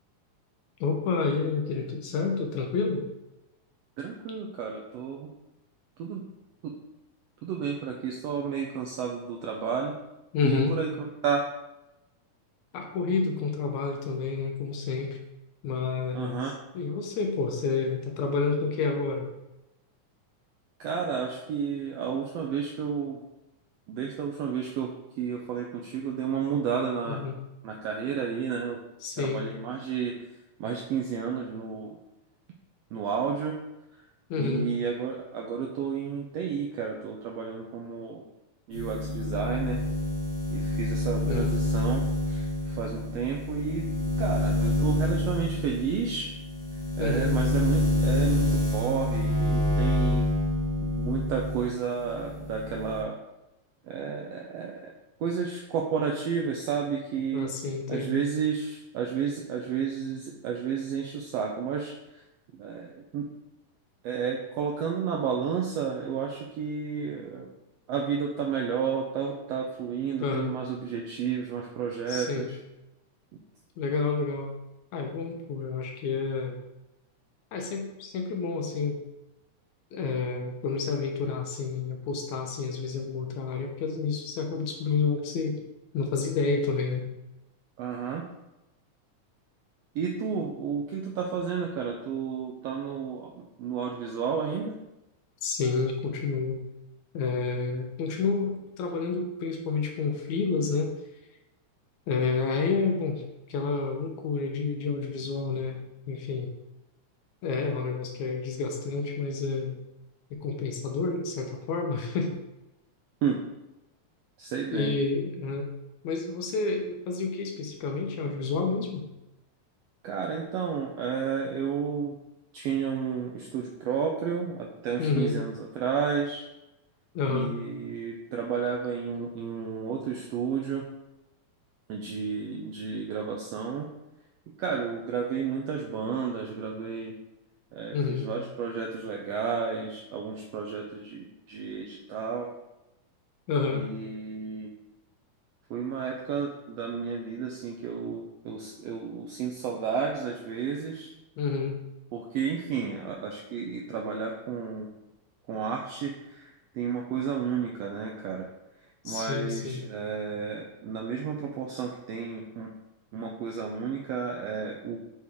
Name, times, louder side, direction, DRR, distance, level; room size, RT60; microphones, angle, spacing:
voice 1, 0.8-3.0 10.3-10.8 12.7-15.2 15.6-16.4 16.8-19.2 27.1-27.4 29.0-29.5 34.3-34.7 41.3-41.5 47.0-47.4 57.3-58.2 70.2-70.6 72.1-72.5 73.8-74.5 74.9-76.5 77.5-79.0 79.9-85.6 85.9-87.1 95.4-96.6 97.1-100.9 102.1-103.2 103.5-105.8 106.1-106.5 107.4-109.8 110.3-112.3 114.7-115.7 116.0-119.1 125.0-125.4 127.2-127.6 137.9-138.3 143.5-143.9 151.4-151.8 159.1-159.8, left 4 dB, 75° left, 2 dB, 2.0 m, -29 dB
voice 2, 4.0-5.3 6.0-6.2 6.6-6.8 7.4-10.0 10.4-10.9 11.2-11.4 16.1-16.6 20.8-23.2 23.9-27.2 27.6-28.8 29.2-30.2 30.6-32.0 32.9-33.6 34.4-38.2 38.7-39.8 40.5-43.9 44.2-46.3 47.0-50.3 50.8-53.1 53.8-54.9 55.2-57.5 57.9-61.9 62.5-63.3 64.0-67.5 67.9-72.6 87.8-88.2 89.9-94.7 113.2-113.4 114.4-114.9 120.0-122.2 122.5-126.4 127.3-130.9 131.9-133.9 134.6-137.1 137.7-142.5 143.7-144.7 145.7-151.1 152.1-154.9 155.5-158.5 159.0-162.7 163.1-165.0, right 6 dB, 80° right, 0 dB, 1.4 m, -31 dB
sound 1, 38.7-51.7 52.0-53.0, left 1 dB, 90° left, 0.4 m, -27 dB
6.9 x 4.7 x 3.5 m, 0.95 s
omnidirectional pair, 3.6 m